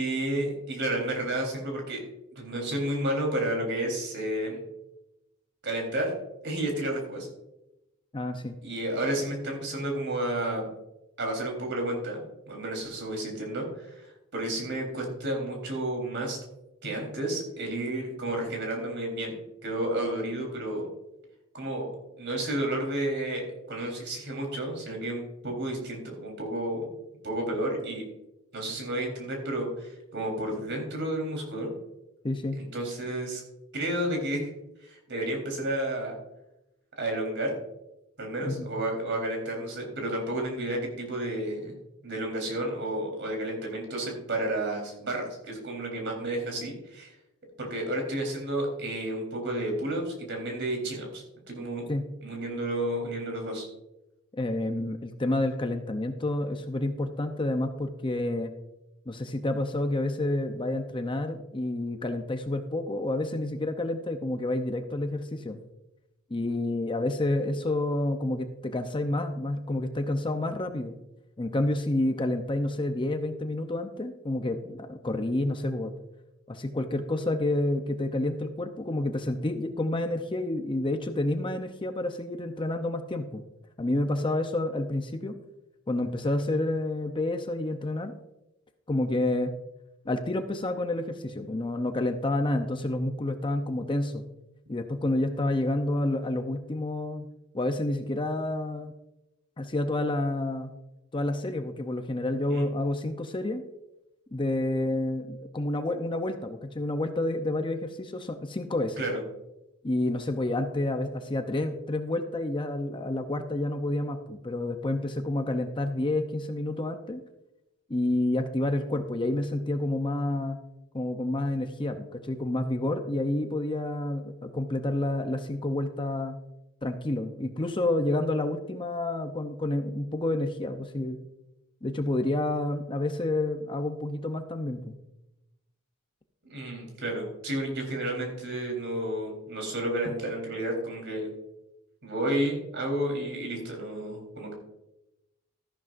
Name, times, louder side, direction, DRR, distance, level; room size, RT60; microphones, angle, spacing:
voice 1, 0.0-2.0 2.3-4.6 5.6-6.1 6.4-7.3 8.6-10.7 11.2-16.4 16.8-20.9 21.5-21.9 22.2-26.9 27.2-28.0 28.5-31.7 32.5-33.4 33.7-34.5 34.8-36.1 37.0-37.5 38.2-41.7 42.0-47.1 47.6-51.8 52.2-53.7 102.5-102.6 109.0-109.2 136.5-141.3 142.0-144.5, right 1 dB, 55° right, 1 dB, 3.8 m, -31 dB
voice 2, 8.1-8.6 32.2-32.6 38.4-38.7 51.9-52.0 54.3-58.5 59.1-65.6 66.3-71.0 71.4-75.9 76.5-83.4 83.8-85.4 85.9-88.1 88.9-89.5 90.0-94.2 94.7-97.3 97.5-98.9 99.6-100.7 101.1-103.6 104.3-109.0 109.8-117.2 117.9-120.6 120.9-126.4 126.8-131.2 131.8-135.0 140.0-140.1, left 1 dB, 25° left, 7 dB, 0.6 m, -29 dB
13.5 x 11.5 x 2.6 m, 0.92 s
head